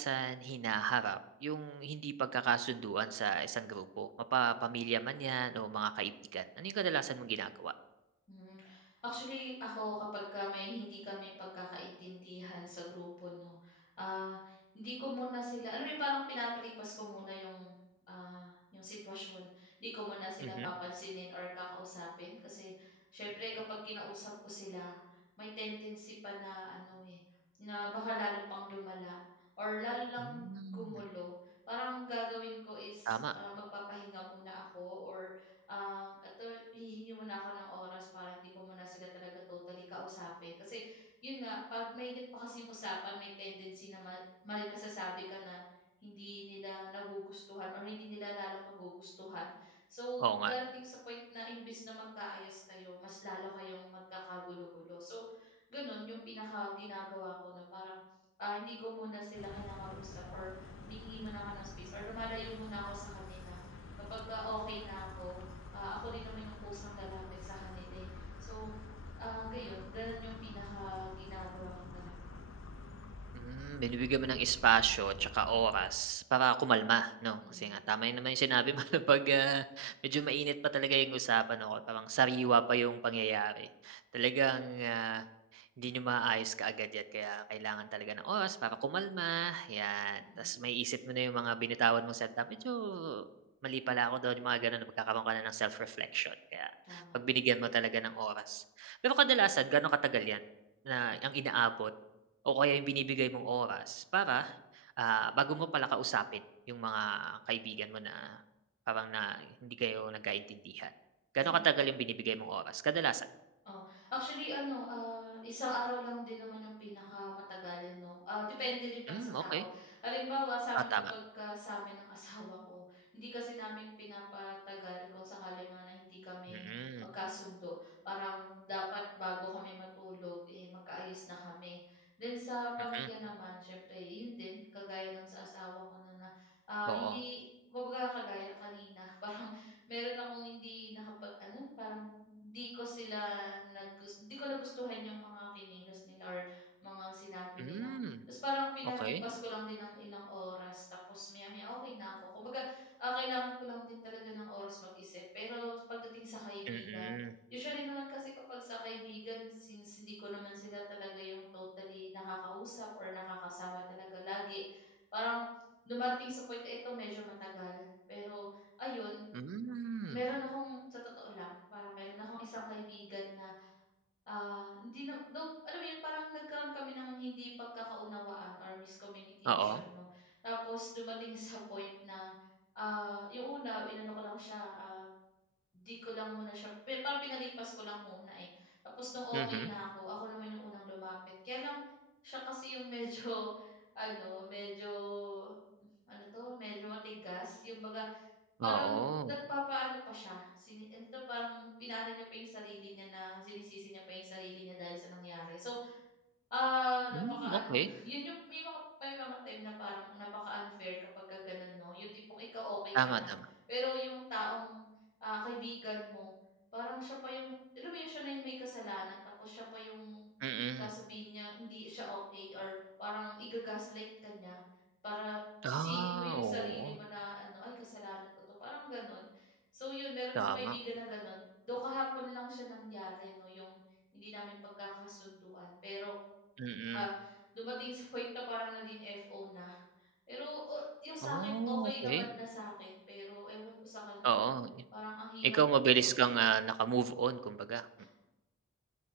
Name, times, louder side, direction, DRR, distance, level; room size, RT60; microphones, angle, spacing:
voice 1, 0.0-7.7 20.4-20.7 30.4-30.9 33.1-33.3 50.2-50.5 73.3-85.3 85.5-93.3 93.6-100.4 100.8-101.9 102.4-104.6 105.0-106.4 106.7-108.4 108.9-110.9 111.3-113.3 119.1-119.6 120.7-121.0 126.5-127.1 132.9-133.1 136.9-137.2 147.6-148.2 149.0-149.2 156.7-157.3 169.3-170.2 179.4-179.8 189.3-189.7 198.6-199.3 207.1-207.9 212.9-213.5 220.4-220.9 225.6-227.0 230.3-230.8 236.6-237.1 241.2-242.3 244.2-244.8 245.4-248.1, right 8 dB, 75° right, 16 dB, 0.3 m, -33 dB
voice 2, 8.3-17.8 18.1-27.2 27.6-29.2 29.6-45.6 46.0-58.0 58.4-63.6 64.1-65.4 65.7-68.7 69.2-72.3 77.4-77.8 90.2-90.5 96.8-97.2 111.4-111.6 113.7-126.7 127.1-137.4 137.7-147.9 148.3-157.1 157.5-165.4 165.9-169.3 170.1-173.7 174.3-182.3 182.7-185.1 185.7-191.1 191.4-191.8 192.2-195.5 196.1-198.3 198.6-199.0 199.3-206.0 206.5-213.3 213.7-214.9 215.2-216.3 216.7-220.3 220.8-222.7 223.0-224.6 225.0-225.4 225.6-228.3 228.6-233.8 234.1-236.2 236.9-244.4 244.9-245.6 246.0-246.1 248.0-248.1, left 1 dB, 25° left, -4 dB, 1.8 m, -43 dB
sound 1, 59.3-75.9, left 3 dB, 75° left, 0.5 m, -49 dB
10.5 x 3.9 x 3.6 m, 0.93 s
head